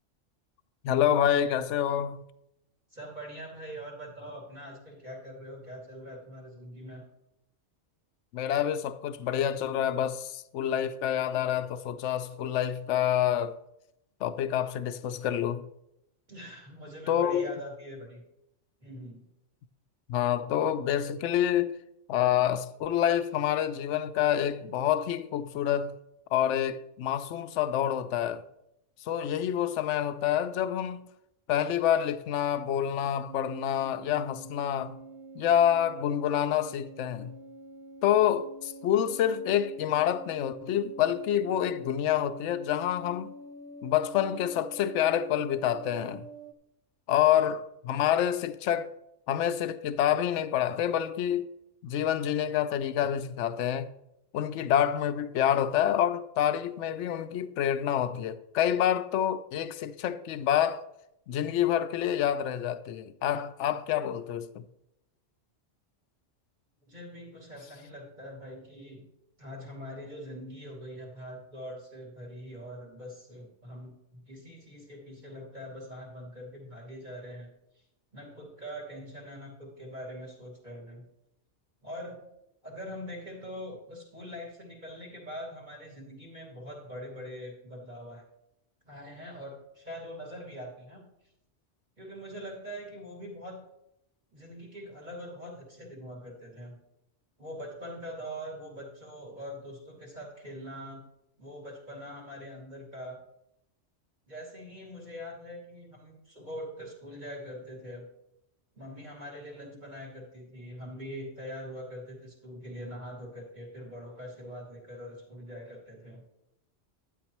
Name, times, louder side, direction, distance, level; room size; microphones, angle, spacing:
voice 1, 0.8-2.2 8.3-13.6 14.2-15.6 17.1-17.4 20.1-21.7 22.1-26.0 26.3-28.4 29.0-31.1 31.5-35.0 35.4-37.4 38.0-43.3 43.8-46.3 47.1-48.9 49.3-51.5 51.8-53.9 54.3-60.8 61.3-64.6, left 10 dB, 75° left, 0.9 m, -27 dB
voice 2, 2.9-7.1 16.3-18.2 18.8-19.3 66.9-69.0 69.4-77.8 78.1-81.0 81.8-82.2 82.6-88.2 88.8-91.0 92.0-93.6 94.3-96.8 97.4-101.0 101.4-103.2 104.3-108.1 108.7-116.2, equal, 40° right, 2.7 m, -43 dB
sound 1, 33.3-46.5, right 2 dB, 60° right, 0.8 m, -46 dB
12.0 x 9.1 x 3.1 m
omnidirectional pair, 1.2 m